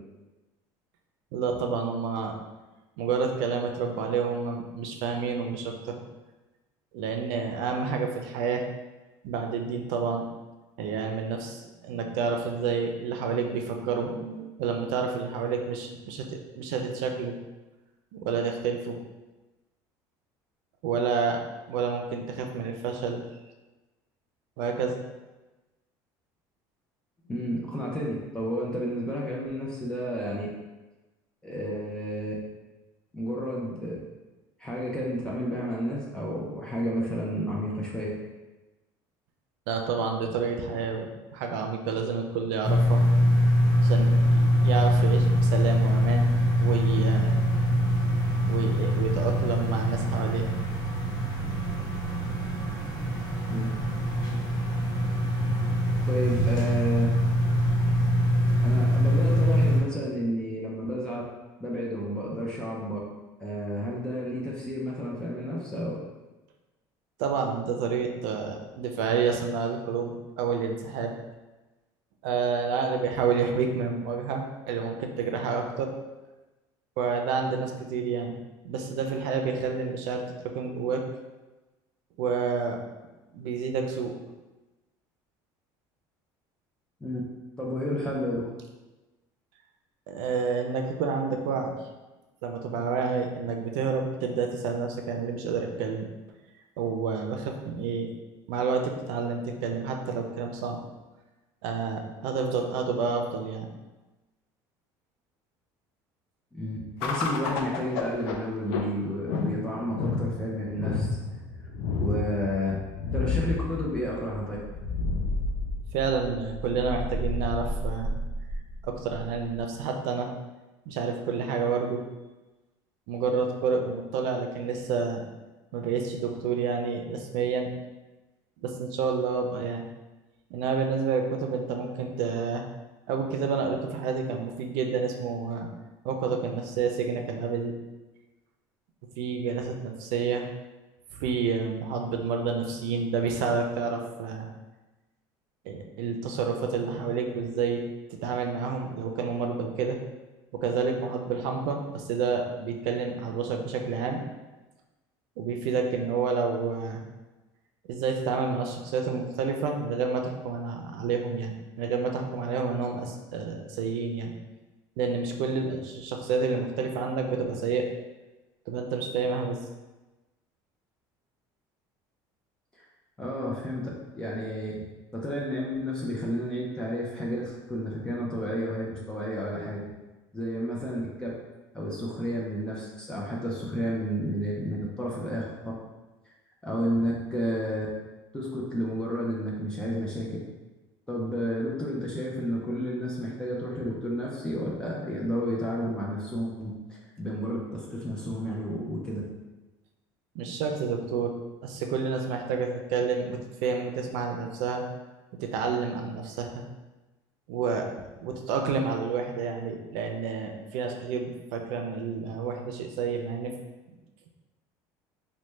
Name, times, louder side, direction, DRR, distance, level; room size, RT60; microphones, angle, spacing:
voice 1, 1.3-2.3 3.0-6.0 6.9-8.6 9.2-10.3 10.8-17.4 18.1-19.0 20.8-21.4 21.7-23.2 24.6-25.0 39.7-43.0 43.8-46.3 46.6-47.4 48.4-50.5 67.2-71.1 72.2-75.9 77.0-81.0 82.2-82.8 83.3-84.1 90.1-91.8 92.4-96.1 96.8-98.1 98.5-100.8 101.6-103.7 115.9-118.1 118.8-120.3 120.9-122.0 123.1-125.2 125.7-127.7 128.6-129.8 130.5-132.7 133.1-135.7 136.0-137.7 139.2-140.5 141.1-144.5 145.6-147.8 148.1-150.0 150.5-154.2 155.4-157.0 157.9-164.3 165.0-167.9 168.7-169.6 200.3-201.3 201.6-204.9 205.4-206.6 207.5-207.9 208.2-213.5, right 5 dB, 90° right, 4 dB, 0.4 m, -29 dB
voice 2, 27.2-30.5 31.4-32.3 33.1-34.0 34.6-38.1 53.5-53.7 56.1-57.1 58.6-61.2 61.6-63.0 63.4-66.0 87.0-87.2 87.6-88.5 106.5-111.1 111.9-112.7 113.1-114.6 173.2-173.9 174.2-174.7 175.1-179.8 180.3-181.3 181.7-185.5 186.6-187.9 188.3-190.4 191.1-199.2, equal, 10° left, -4 dB, 0.4 m, -31 dB
sound 1, 42.6-59.8, equal, 50° left, 0.7 m, -23 dB
sound 2, 107.0-119.6, left 3 dB, 85° left, 0.4 m, -31 dB
3.1 x 2.2 x 3.1 m, 1.1 s
cardioid pair, 155°, 9 cm